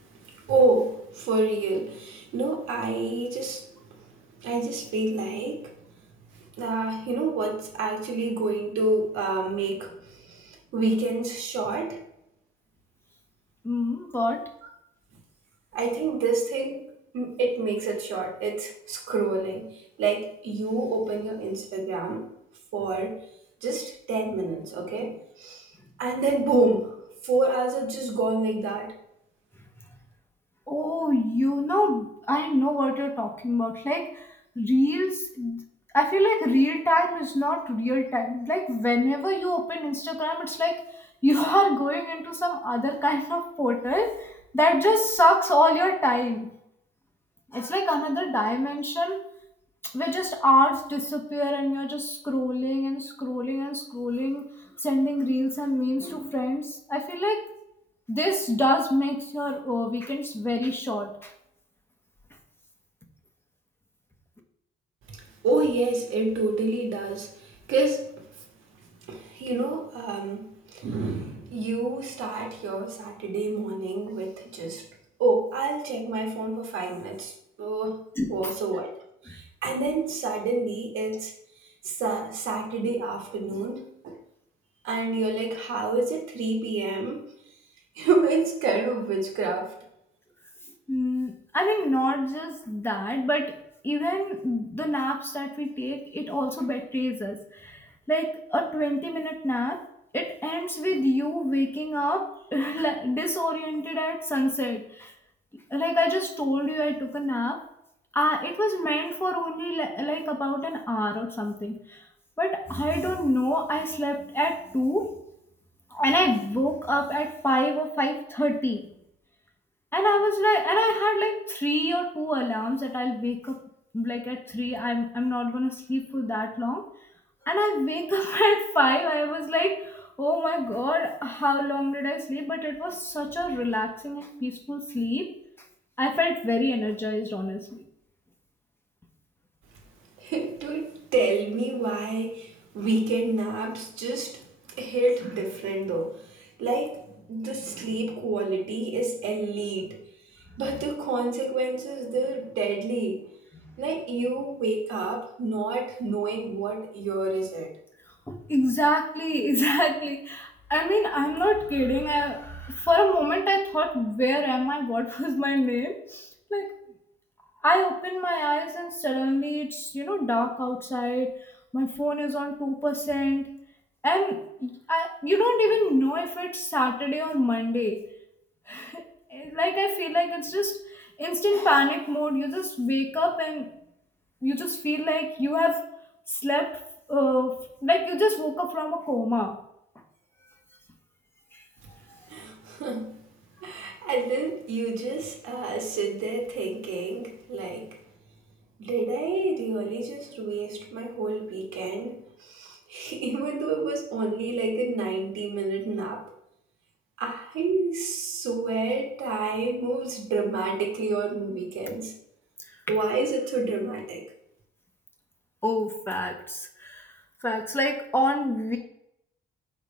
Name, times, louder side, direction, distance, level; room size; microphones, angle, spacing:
voice 1, 0.2-3.7 4.4-5.7 6.6-12.0 15.7-22.3 22.7-23.2 23.6-25.7 26.0-28.9 65.4-68.1 69.1-74.8 75.2-77.3 77.6-78.0 78.3-78.9 79.2-81.3 81.8-84.1 84.8-87.2 87.9-89.7 140.2-144.4 144.8-147.0 147.3-150.1 150.6-153.3 153.8-157.7 192.3-193.2 193.6-197.9 198.8-206.2 207.2-212.2 212.9-214.2, right 3 dB, 85° right, 1.5 m, -28 dB
voice 2, 13.6-14.4 30.7-34.3 34.6-35.6 35.9-46.5 47.5-49.2 49.9-54.4 54.8-57.4 58.1-61.3 78.2-78.5 79.3-79.4 90.9-93.5 93.8-99.8 100.1-105.1 105.7-107.6 108.1-112.0 112.4-115.1 115.9-118.8 119.9-123.6 123.9-126.8 127.4-135.3 136.0-137.8 153.5-153.7 158.3-166.7 167.6-171.3 171.7-173.4 174.0-178.0 178.7-179.0 179.3-183.7 184.4-185.8 186.3-186.7 187.1-187.5 187.8-189.5 192.1-192.2 215.6-217.1 217.4-218.8, left 1 dB, 10° left, 1.0 m, -26 dB
5.6 x 3.6 x 5.1 m
cardioid pair, 90°, 20 cm